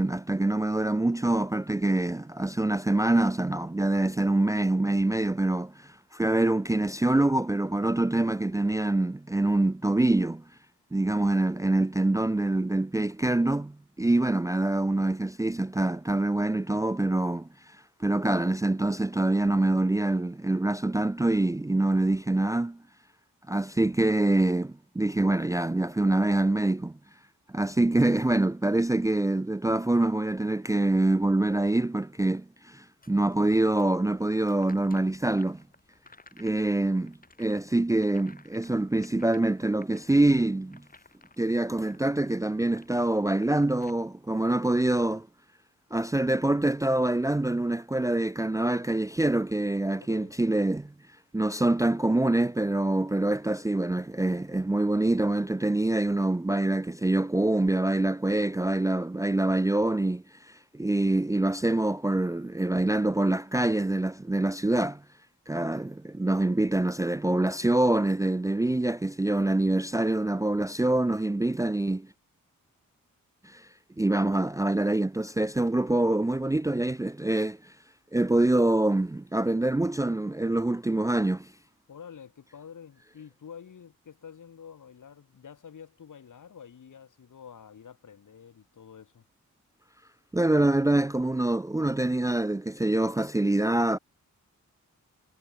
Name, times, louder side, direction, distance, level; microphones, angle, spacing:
voice 1, 0.0-10.4 10.9-17.5 18.0-22.8 23.5-27.0 27.5-35.6 36.4-40.8 41.4-45.3 45.9-50.9 51.3-65.0 65.5-72.1 73.4-73.7 74.0-77.7 78.1-81.5 90.3-94.0, right 2 dB, 10° right, 0.5 m, -25 dB
sound 1, 33.0-43.9, left 3 dB, 25° left, 3.2 m, -58 dB
voice 2, 50.0-50.3 81.9-89.2, left 7 dB, 75° left, 7.3 m, -48 dB
wide cardioid pair, 95°, 31 cm